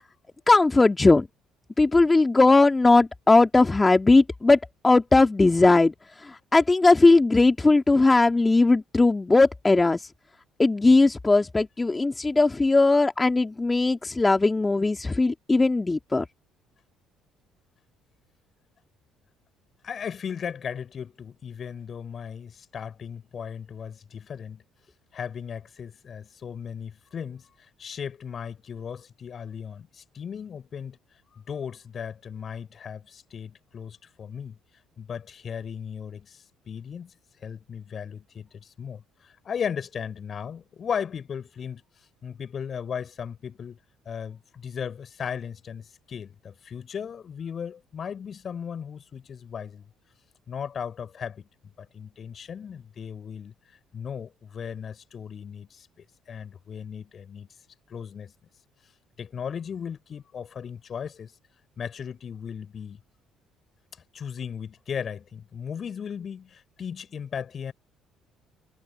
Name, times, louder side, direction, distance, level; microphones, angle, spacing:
voice 1, 0.5-1.3 1.8-4.6 4.8-5.9 6.2-10.1 10.6-16.2, left 3 dB, 20° left, 2.4 m, -19 dB
voice 2, 19.8-24.6 25.1-27.5 27.8-31.0 31.5-34.6 35.0-37.1 37.4-41.8 42.2-43.8 44.0-49.9 50.5-51.5 51.8-53.5 53.9-57.5 57.9-58.3 59.2-61.3 61.8-63.0 64.1-67.7, left 7 dB, 45° left, 4.7 m, -36 dB
hypercardioid pair, 55°, 0 cm